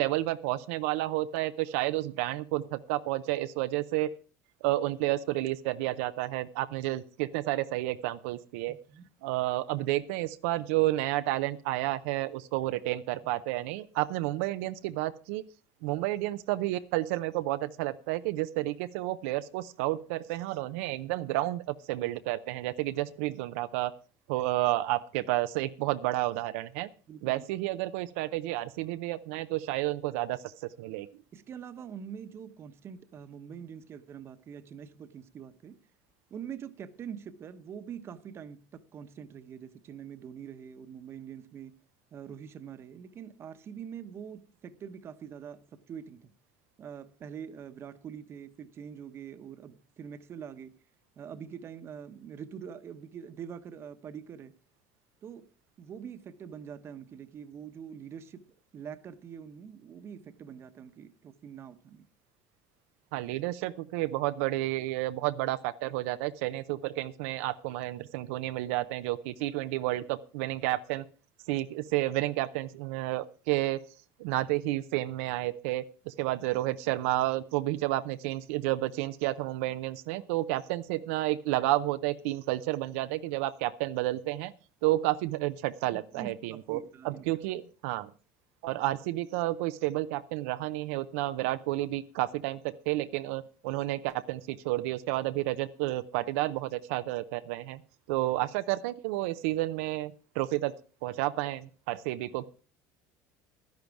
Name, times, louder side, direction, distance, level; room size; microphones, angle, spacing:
voice 1, 0.0-4.1 4.6-8.8 9.2-15.4 15.8-23.9 24.3-26.9 27.2-31.1 63.1-71.0 71.5-73.8 74.2-84.5 84.8-88.1 88.6-97.8 98.1-100.7 101.0-102.5, right 16 dB, 90° right, 0.6 m, -31 dB
voice 2, 8.7-9.0 15.9-16.0 23.1-23.2 27.1-27.4 31.3-35.8 36.3-41.8 42.1-46.3 46.8-50.8 51.2-54.5 55.2-55.5 55.8-58.4 58.7-62.1 84.9-85.0 85.9-87.2 98.1-98.3, right 8 dB, 35° right, 1.0 m, -44 dB
12.0 x 10.5 x 4.7 m
cardioid pair, 130°, 7 cm